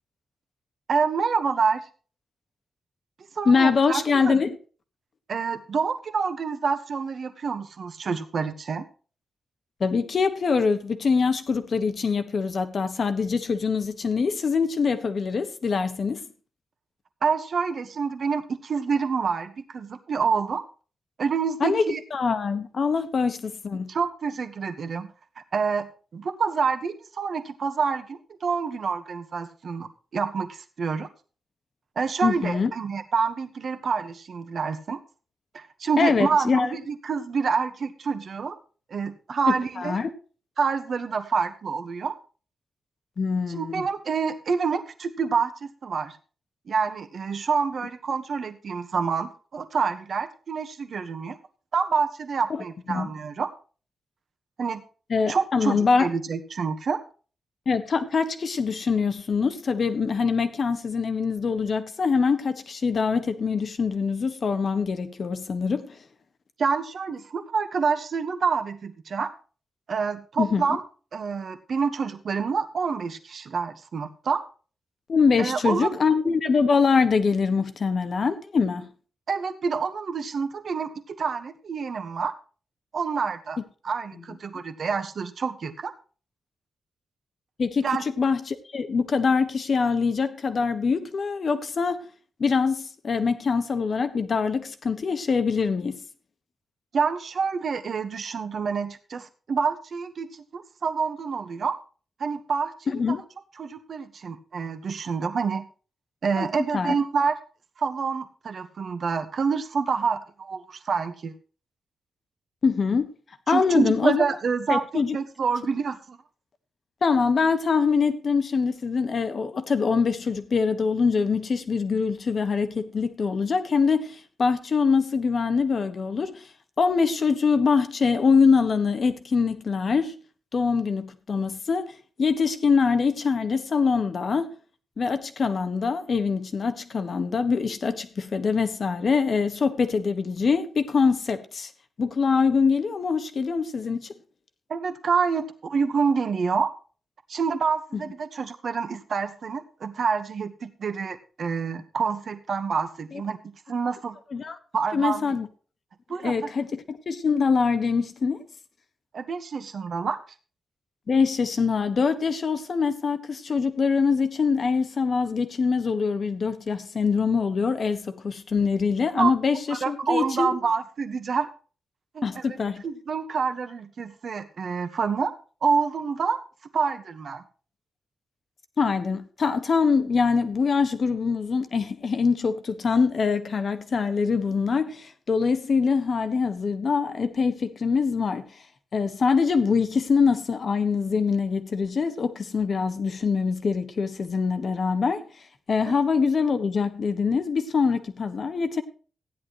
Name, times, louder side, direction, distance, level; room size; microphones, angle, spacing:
voice 1, 0.9-1.8 3.3-4.0 4.3-4.4 5.3-8.8 17.2-20.6 21.2-22.0 23.9-25.1 25.5-31.1 32.0-35.0 35.5-38.6 38.9-40.0 40.6-42.1 43.5-46.2 46.7-51.4 51.7-53.5 54.6-54.8 55.3-57.0 66.6-69.3 69.9-70.8 71.1-74.4 75.4-76.0 79.3-82.3 82.9-83.6 83.8-85.9 87.8-88.0 96.9-101.8 102.2-103.2 103.6-105.7 106.2-107.4 107.8-111.3 113.5-116.2 144.7-146.7 147.3-153.4 153.7-154.2 154.7-155.4 156.1-156.4 159.1-160.2 169.2-169.3 169.7-171.5 172.1-172.6 172.8-175.3 175.6-176.4 176.7-177.4, right 5 dB, 55° right, 1.4 m, -27 dB
voice 2, 3.4-4.6 9.8-16.3 21.6-21.8 22.1-23.9 32.2-32.7 36.0-36.7 39.5-40.1 43.2-43.9 52.5-53.1 55.1-56.1 57.6-66.0 70.4-70.8 75.1-78.9 84.5-84.6 87.6-92.0 92.4-96.0 102.9-103.2 106.4-106.5 106.7-106.9 112.6-113.1 113.5-114.2 114.7-115.2 117.0-126.4 126.8-130.2 130.5-134.5 135.0-141.7 142.0-144.1 154.3-154.6 154.9-155.5 156.2-158.4 161.1-170.5 172.2-172.8 178.8-188.4 188.9-195.2 195.7-198.8, left 5 dB, 45° left, 1.4 m, -24 dB
15.5 x 10.5 x 3.1 m
wide cardioid pair, 135°, 0 cm